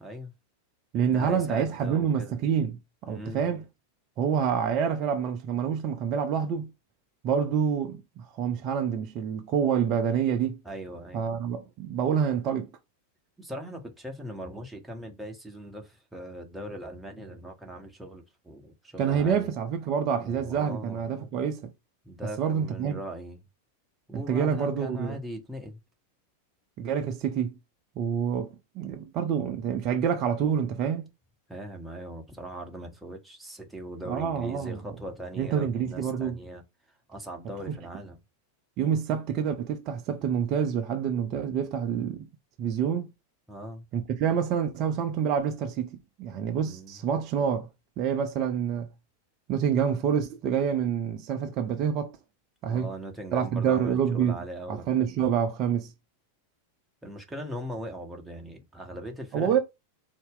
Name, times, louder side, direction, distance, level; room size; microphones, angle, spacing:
voice 1, 0.0-0.3 1.0-2.4 3.1-3.4 10.6-11.2 13.4-19.5 20.2-21.1 22.0-23.4 24.1-25.8 31.5-36.6 37.1-38.2 43.5-43.8 46.6-47.0 52.6-54.9 57.0-59.5, equal, 5° right, 0.9 m, -40 dB
voice 2, 0.9-3.6 4.2-6.7 7.2-10.6 11.1-12.7 19.0-21.7 22.4-23.0 24.1-25.2 26.8-27.5 28.0-31.1 34.1-34.8 35.4-36.4 38.8-42.3 42.6-43.1 43.9-47.7 48.0-48.9 49.5-52.2 52.6-52.9 53.3-54.4 54.7-55.9 59.3-59.6, right 7 dB, 40° right, 0.5 m, -27 dB
4.0 x 2.1 x 3.7 m
figure-of-eight pair, 90°, 0 cm